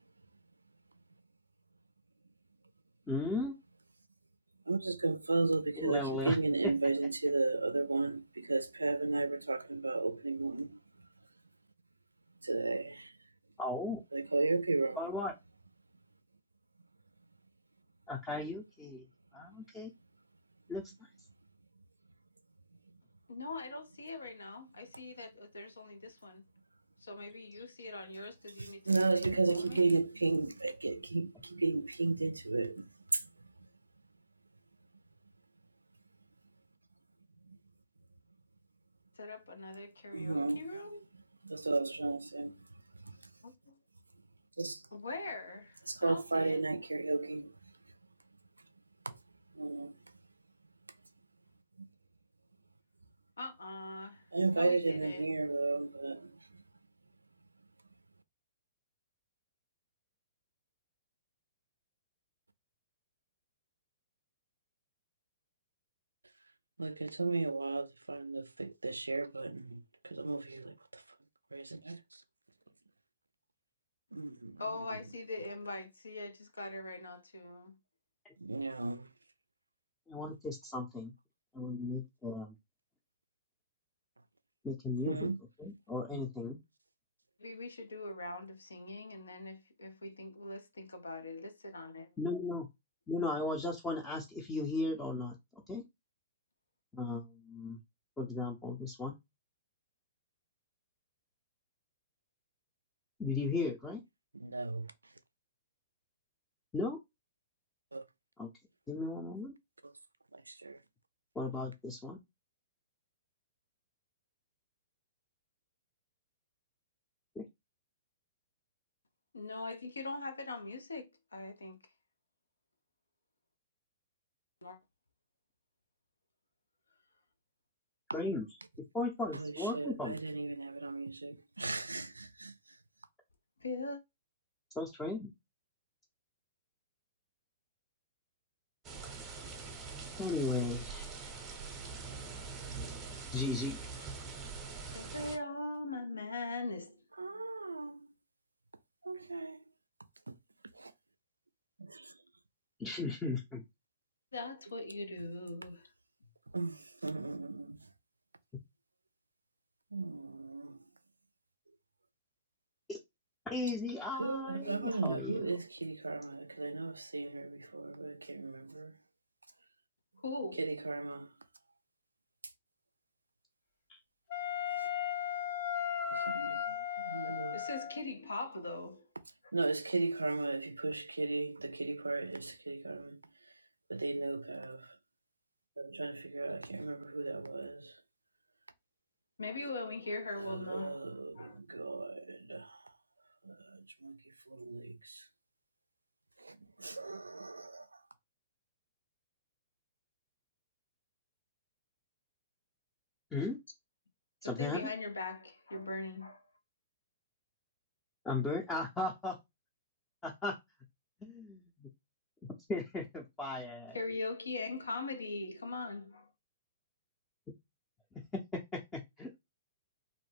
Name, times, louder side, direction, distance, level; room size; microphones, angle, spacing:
voice 1, 3.1-3.5 5.8-6.4 6.6-6.7 13.6-14.0 15.0-15.3 18.1-19.0 19.3-19.9 20.7-21.1 80.1-81.1 81.5-82.5 84.6-85.3 85.6-86.6 92.2-92.7 93.1-95.4 95.7-95.8 96.9-97.8 98.2-99.2 103.2-104.0 106.7-107.0 108.4-108.5 108.9-109.5 111.4-112.2 117.4-117.5 128.1-128.5 128.9-130.2 134.8-135.3 140.2-141.3 143.3-143.8 152.8-153.6 162.9-163.0 163.5-165.5 203.3-203.6 204.4-204.9 208.2-209.4 210.2-210.6 211.2-211.9 212.7-214.0 217.5-217.6 218.1-219.3, left 3 dB, 15° left, 0.6 m, -36 dB
voice 2, 4.7-10.8 12.4-13.1 14.1-15.0 28.6-32.8 33.1-33.2 37.5-37.6 40.1-40.7 41.4-42.6 43.0-43.2 44.6-44.8 45.9-47.5 49.5-49.9 51.8-51.9 54.3-56.3 66.8-71.0 71.5-72.0 74.1-75.0 78.4-79.1 85.1-85.4 86.1-86.2 104.3-104.9 107.9-108.0 110.3-110.8 129.3-132.5 147.2-148.1 149.0-149.6 150.3-150.4 150.8-150.9 151.8-152.1 156.5-157.8 159.9-160.8 164.2-168.9 170.6-171.3 174.8-174.9 176.1-177.7 179.5-183.2 183.9-184.9 185.8-187.9 190.4-192.8 193.4-194.2 194.5-195.2 196.4-197.9, right 3 dB, 85° right, 0.3 m, -34 dB
voice 3, 23.3-26.4 27.0-30.0 39.2-41.0 43.4-43.5 44.9-46.6 53.4-54.2 54.5-55.2 74.6-77.7 87.4-92.1 119.3-121.0 121.3-121.8 124.6-124.8 133.6-134.0 144.9-147.0 154.3-155.9 170.2-170.7 177.3-179.0 189.4-191.0 191.4-191.6 204.4-206.4 213.9-216.3, left 2 dB, 80° left, 0.5 m, -41 dB
sound 1, 138.8-145.4, right 4 dB, 25° right, 0.7 m, -44 dB
Wind instrument woodwind instrument, 174.3-178.1, left 9 dB, 55° left, 1.1 m, -36 dB
2.5 x 2.1 x 3.3 m
figure-of-eight pair, 115°, 0 cm